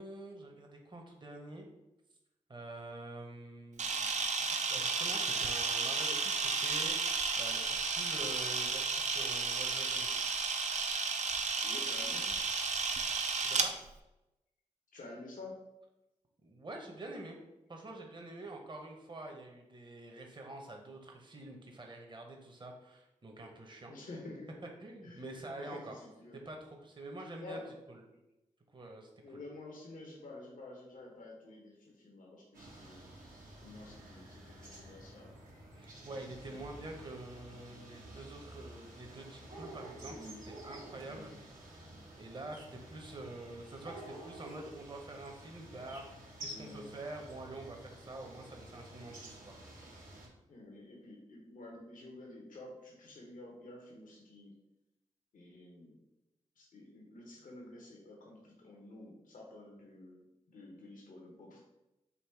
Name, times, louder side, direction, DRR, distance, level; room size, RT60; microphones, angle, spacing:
voice 1, 0.0-1.7 2.5-10.1 13.4-13.7 16.4-17.4 17.7-23.9 24.8-25.9 26.3-27.6 28.7-29.4 35.8-41.3 42.2-49.5, right 2 dB, 35° right, 2 dB, 0.9 m, -47 dB
Camera, 3.8-13.7, right 4 dB, 55° right, 0.5 m, -33 dB
voice 2, 11.6-12.3 14.9-15.6 23.9-24.5 25.0-26.4 27.4-27.7 29.2-35.3 36.0-36.9 38.0-38.1 38.3-38.4 39.9-40.5 41.0-41.4 46.5-46.9 50.5-54.5 55.3-56.0 56.6-61.6, left 2 dB, 75° left, -2 dB, 1.0 m, -50 dB
sound 1, 32.5-50.3, right 1 dB, 75° right, 1.2 m, -51 dB
4.0 x 2.7 x 4.6 m, 0.94 s
supercardioid pair, 40°, 14 cm